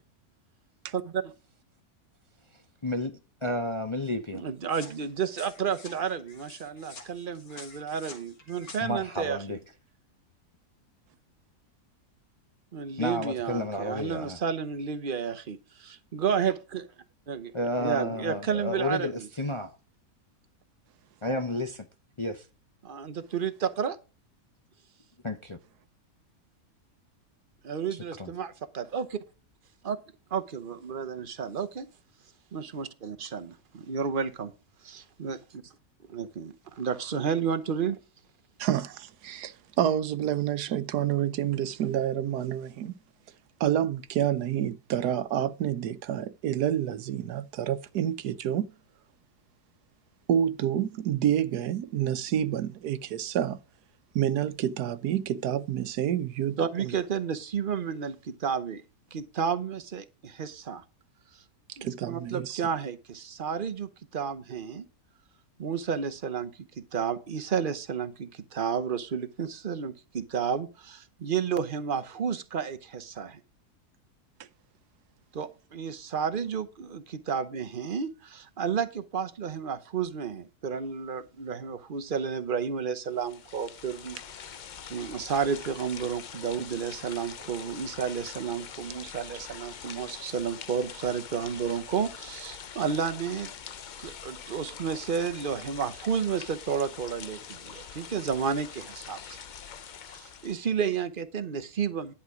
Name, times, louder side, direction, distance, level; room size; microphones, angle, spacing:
voice 1, 0.9-1.3 4.3-9.6 12.7-16.9 17.3-17.5 17.8-19.3 22.8-24.0 27.6-29.2 29.8-30.0 30.3-31.9 32.5-34.5 34.8-35.7 36.1-38.0 56.6-58.8 59.1-60.8 61.3-61.4 61.8-64.9 65.6-73.4 75.3-84.2 84.9-93.5 94.0-99.4 100.1-102.1, right 7 dB, 40° right, 0.9 m, -31 dB
voice 2, 2.8-4.4 8.8-9.6 13.0-14.4 17.5-19.7 21.2-21.8 22.2-22.4 25.2-25.6 27.9-28.3, left 1 dB, 30° left, 0.6 m, -31 dB
sound 1, 4.7-8.8, left 3 dB, 65° left, 2.7 m, -48 dB
voice 3, 38.6-42.9 43.6-48.7 50.3-53.6 54.1-56.9 61.7-62.6, right 10 dB, 85° right, 1.3 m, -28 dB
sound 2, 83.1-100.7, left 7 dB, 80° left, 0.4 m, -44 dB
11.0 x 5.8 x 4.9 m
omnidirectional pair, 1.7 m